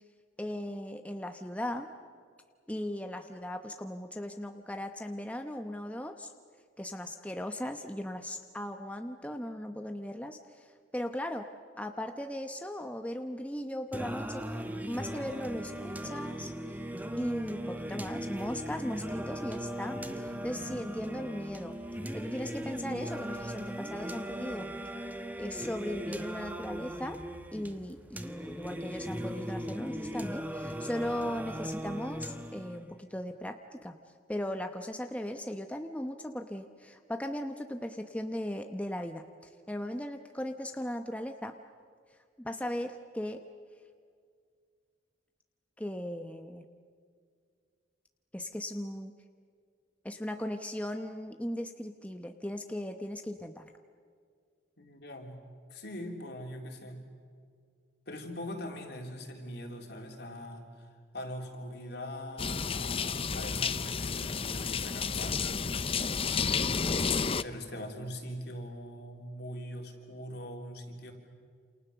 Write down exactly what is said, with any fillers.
eh, en la ciudad y en la ciudad pues como mucho ves una cucaracha en verano, una o dos, que son asquerosas y yo no las aguanto, no, no puedo ni verlas. Pero claro, aparte de eso, ver un grillo por la noche, más que verlo lo escuchas y poquito más, moscas, mosquitos y ya está. Entonces sí, entiendo el miedo, pero tú tienes que pensar eso, que nuestros antepasados han podido eh, sobrevivir en la naturaleza y, y igual que ellos han podido hacerlo, nosotros también. Solo necesitamos eh, un poquito de práctica, pero la cosa es atreverse. Yo te animo mucho porque va a cambiar mucho tu percepción de, de la vida. En el momento en el que conectes con la naturaleza, vas a ver que, que, que es que es, un, es una conexión indescriptible. Tienes que, tienes que intentarlo. Ya, sí, bueno, yo qué sé. Pero es un poco también eso, es el miedo, ¿sabes? A, a la oscuridad, a esas conexiones que también sacan falsas. Pero este vas a un sitio muy oscuro, un sitio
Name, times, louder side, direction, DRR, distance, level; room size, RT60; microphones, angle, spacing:
voice 1, 0.4-1.9 2.7-6.3 6.8-11.5 11.8-14.6 14.9-16.5 17.2-21.7 22.1-24.7 25.4-27.2 27.5-33.9 34.3-39.2 39.7-41.5 42.4-43.4 45.8-46.6 48.3-49.1 50.0-53.6, left 1 dB, 5° left, 5 dB, 0.9 m, -37 dB
Singing, 13.9-32.9, equal, 10° right, 1.2 m, -38 dB
voice 2, 54.8-55.4 55.7-57.0 58.1-65.9 67.4-71.1, equal, 60° left, 2 dB, 3.7 m, -42 dB
sound 1, 62.4-67.4, left 5 dB, 30° left, 0.6 m, -31 dB
28.5 x 28.5 x 7.0 m, 2.1 s
head